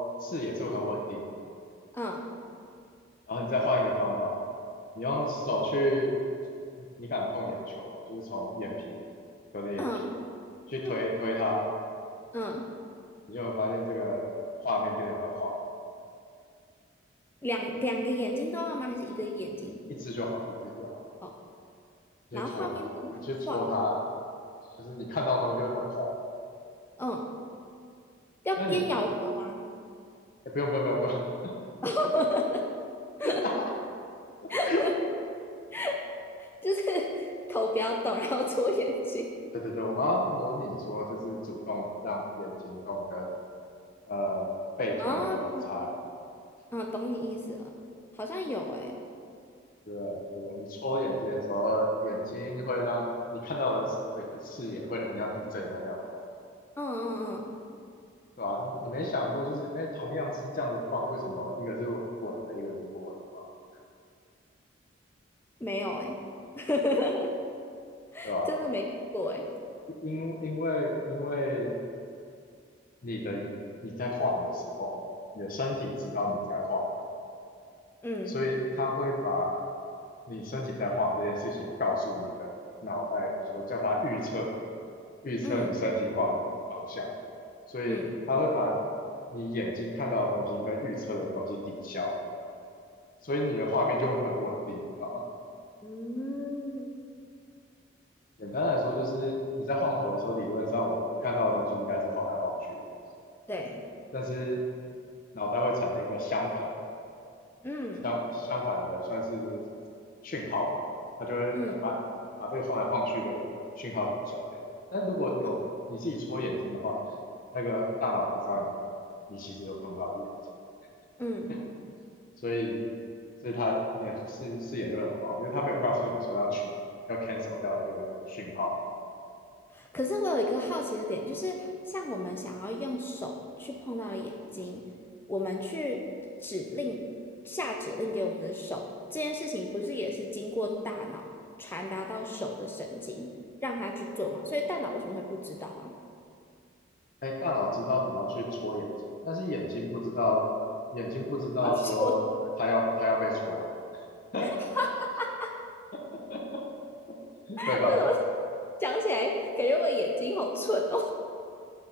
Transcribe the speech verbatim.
视野做个稳定，嗯，然后你再换一个方法，你用手去，你敢碰眼球，就是从眼皮隔着眼皮嗯去推推它，嗯，你就会发现这个画面变得很好，两两个眼睛都要吗？还是一个眼睛？一只就好，一只就好。哦，然后画面你去搓它，就是你看到东西就很红。嗯，要边咬头吗？不用不用不用不用。就是头不要动，然后搓眼睛。对对对，我刚刚模拟说就是主动让眼睛动跟呃背部的差。嗯，懂你意思了，好像有哎、欸。对对，你搓眼睛的时候，眼睛会让你看到的视野会很像地震一样。嗯嗯嗯。对吧？你没想过就是，哎，同样是这样的画，为什么一个是稳的，一个是不稳的？没有哎、欸，真的没过哎、欸。因因为因为你的你在画的时候，你的身体知道你在画，嗯，所以他会把你身体在画这件事情告诉你的脑袋，说叫它预测预测你身体画的方向。嗯，所以它会把你眼睛看到的东西跟预测的东西抵消，所以你的画面就会很稳定，你知道吗？嗯。简单来说，就是你在画图的时候，理论上我看到的东西应该是画来画去的。对。但是脑袋会产生一个相反，嗯，相相反的算是讯号，它就会把、嗯、把这个晃来晃去的讯号抵消掉。但如果你自己搓眼睛的话，那个大脑上，你其实都看不到眼睛，嗯，所以，所以它视视野就很好，因为它没有告诉你说要去要 cancel 掉这个讯号。可是我有一个好奇的点，就是像我们想要用手去碰到眼睛，我们去指令下指令给我们的手，这件事情不是也是经过大脑传达到手的神经，让它去做吗？所以大脑为什么会不知道啊？哎，大脑知道怎么去搓眼睛，但是眼睛不知道，眼睛不知道说它要它要被搓，对吧？讲起来感觉我眼睛好蠢哦。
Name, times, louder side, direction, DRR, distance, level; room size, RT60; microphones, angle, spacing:
voice 1, 0.2-1.3 3.3-4.4 5.0-6.2 6.8-9.0 9.5-9.8 10.7-11.7 13.3-14.2 14.6-15.6 19.9-21.1 22.3-22.8 23.2-24.0 24.8-26.1 28.6-28.8 30.4-31.7 33.2-33.7 34.4-34.8 39.5-43.3 44.1-44.5 44.8-45.9 49.9-56.2 58.4-63.4 68.2-68.5 69.9-71.7 73.0-73.5 73.8-75.0 75.3-76.9 78.3-79.6 80.3-82.5 82.8-84.6 85.2-87.1 87.7-88.0 88.3-88.8 89.3-92.2 93.2-95.2 98.4-102.9 104.1-104.6 105.3-106.9 108.0-109.6 110.2-110.8 111.2-112.0 112.4-113.5 113.8-114.6 114.9-115.6 115.9-117.0 117.5-118.7 119.3-120.3 121.5-121.6 122.4-122.8 123.4-126.7 127.1-128.8 147.2-148.9 149.2-150.5 150.9-152.2 152.6-153.7 154.3-154.5 155.9-156.6 157.1-157.2 157.5-157.9, left 1 dB, 45° left, 0 dB, 0.7 m, -31 dB
voice 2, 1.9-2.2 9.8-10.1 10.8-11.0 12.3-12.7 17.4-19.8 21.2-21.3 22.3-23.7 27.0-27.3 28.4-29.6 31.8-32.7 33.2-33.5 34.5-35.0 35.7-36.1 36.4-39.3 45.0-45.6 46.7-47.7 48.1-49.0 56.8-57.5 65.6-66.2 66.5-67.3 68.1-68.8 69.1-69.5 78.0-78.4 85.4-85.8 87.9-88.2 95.8-96.9 103.5-103.8 107.6-108.1 111.5-111.8 121.2-121.6 129.7-134.9 135.3-136.0 136.4-137.1 137.4-141.3 141.6-143.3 143.6-145.9 151.6-152.1 154.4-155.6 157.6-158.2 158.8-161.1, left 1 dB, 10° left, 1 dB, 0.5 m, -32 dB
5.9 x 5.7 x 3.8 m, 2.3 s
head